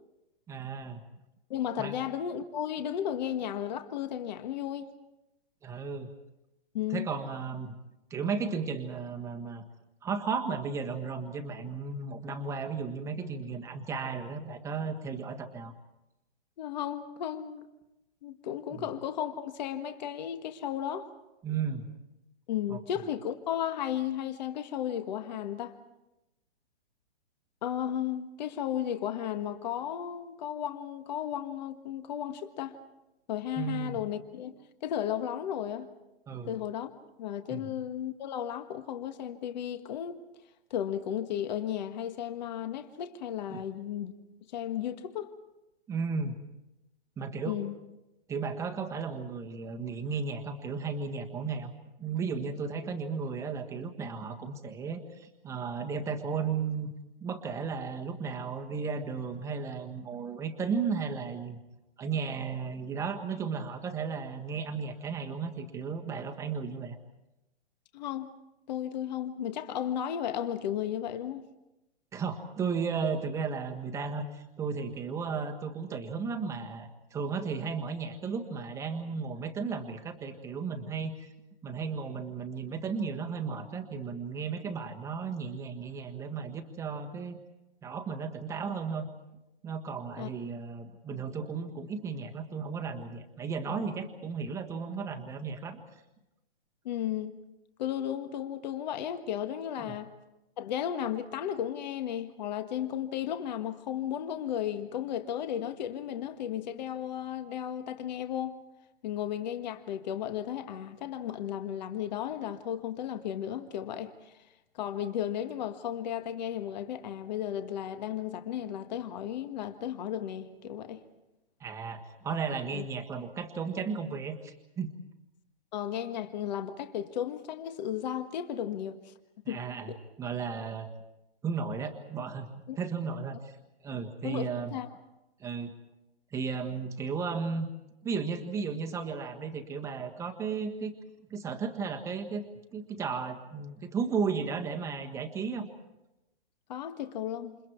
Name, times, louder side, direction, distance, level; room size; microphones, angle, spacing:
voice 1, 0.5-1.0 1.8-1.9 5.6-6.1 6.9-7.7 8.1-9.6 10.0-15.7 18.7-18.8 21.4-21.8 22.7-22.8 33.6-33.9 36.3-36.5 37.5-37.7 43.5-43.6 45.9-46.4 47.2-47.6 48.3-51.7 52.0-56.9 57.2-61.6 62.0-67.0 72.1-81.3 81.6-87.4 87.8-89.1 89.6-95.8 99.9-100.0 121.6-124.9 129.4-129.9 130.2-130.9 131.4-132.5 132.8-133.6 133.8-134.7 135.4-135.7 136.3-137.7 138.0-140.9 141.3-142.4 142.7-145.7, right 5 dB, 10° right, 1.5 m, -34 dB
voice 2, 1.5-4.9 6.7-7.1 16.6-17.7 18.2-21.1 22.5-25.8 27.6-32.8 33.3-34.5 34.8-35.9 36.4-36.9 37.2-40.2 40.7-44.1 44.5-45.3 47.4-47.8 67.9-68.3 68.7-71.5 90.2-90.3 96.8-97.4 97.8-100.1 100.6-108.6 109.0-114.3 114.7-121.0 122.7-122.8 125.7-129.1 129.5-130.0 132.7-132.8 134.2-134.9 146.7-147.6, left 10 dB, 45° left, 1.6 m, -34 dB
28.5 x 28.5 x 4.6 m
hypercardioid pair, 160°, 32 cm